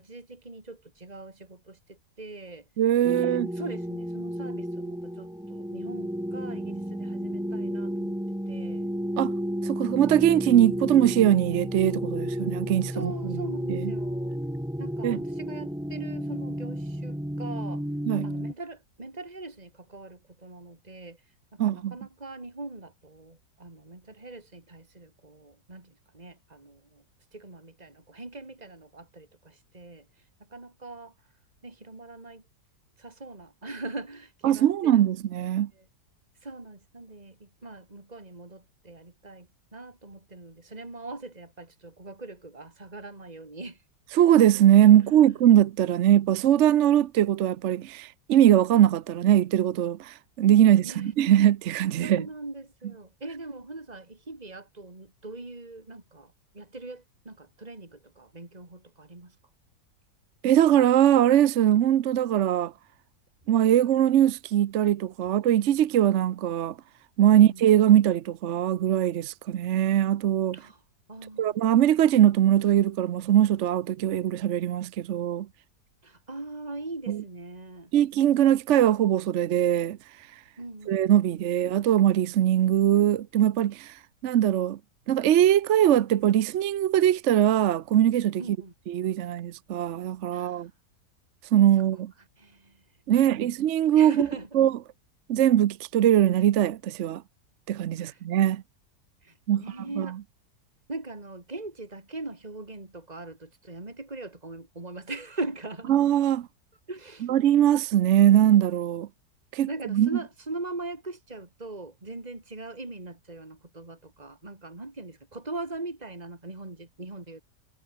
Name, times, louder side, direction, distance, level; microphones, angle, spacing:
voice 1, 0.0-2.7 3.1-8.2 8.5-8.9 12.9-14.5 14.8-17.8 18.2-21.2 21.5-27.0 27.3-30.1 30.4-31.1 31.6-32.4 33.0-35.1 35.7-35.9 36.4-43.8 44.9-45.3 50.8-51.4 52.0-59.4 67.3-67.7 70.5-70.8 71.1-71.6 76.0-77.9 80.6-81.5 88.4-88.7 90.3-90.7 92.4-92.8 93.1-93.5 93.9-94.5 98.0-98.2 99.2-100.2 100.9-105.9 106.9-107.3 109.7-117.4, right 2 dB, 25° right, 3.5 m, -41 dB
voice 2, 2.8-3.5 9.2-9.3 9.6-13.1 13.7-13.9 15.0-15.2 18.1-18.3 21.6-21.9 34.4-35.7 44.1-52.2 60.4-62.7 63.5-66.7 67.2-70.6 71.4-75.5 77.1-77.2 77.9-80.0 80.9-83.9 84.2-84.8 85.1-88.4 88.9-90.7 91.5-92.1 93.1-94.3 94.6-94.7 95.3-97.2 97.7-98.6 99.5-99.6 100.0-100.1 105.9-106.5 107.3-109.1 109.5-110.1, right 11 dB, 60° right, 0.8 m, -21 dB
sound 1, 3.0-18.5, equal, ahead, 2.3 m, -32 dB
omnidirectional pair, 1.8 m